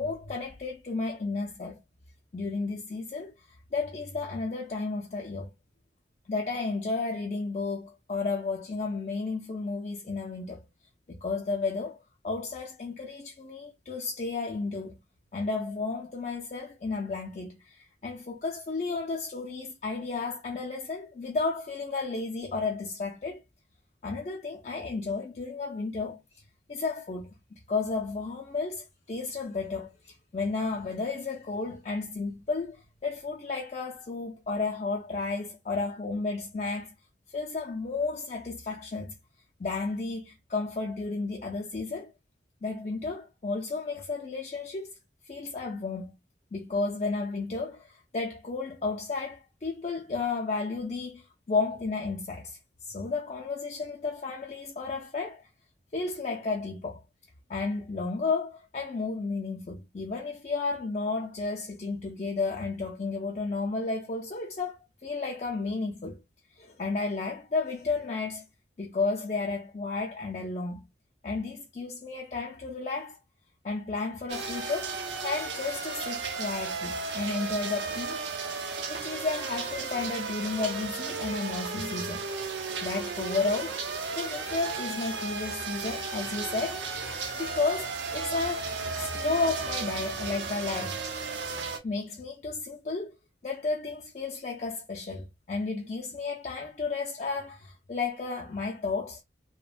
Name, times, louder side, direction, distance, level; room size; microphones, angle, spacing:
voice 1, 0.0-1.8 2.3-3.3 3.7-5.5 6.3-10.6 11.1-12.0 12.2-15.0 15.3-23.4 24.0-26.2 26.7-36.9 37.3-39.1 39.6-42.1 42.6-44.9 45.3-46.1 46.5-52.6 52.8-55.5 55.9-57.0 57.5-66.2 66.5-68.4 68.8-70.8 71.2-73.2 73.6-75.0 75.2-78.3 78.9-82.2 82.8-83.8 84.1-86.8 87.3-91.0 91.8-93.1 93.4-99.2, left 3 dB, 40° left, 0.4 m, -32 dB
sound 1, 74.3-91.8, right 4 dB, 90° right, 0.7 m, -34 dB
2.9 x 2.2 x 2.3 m
head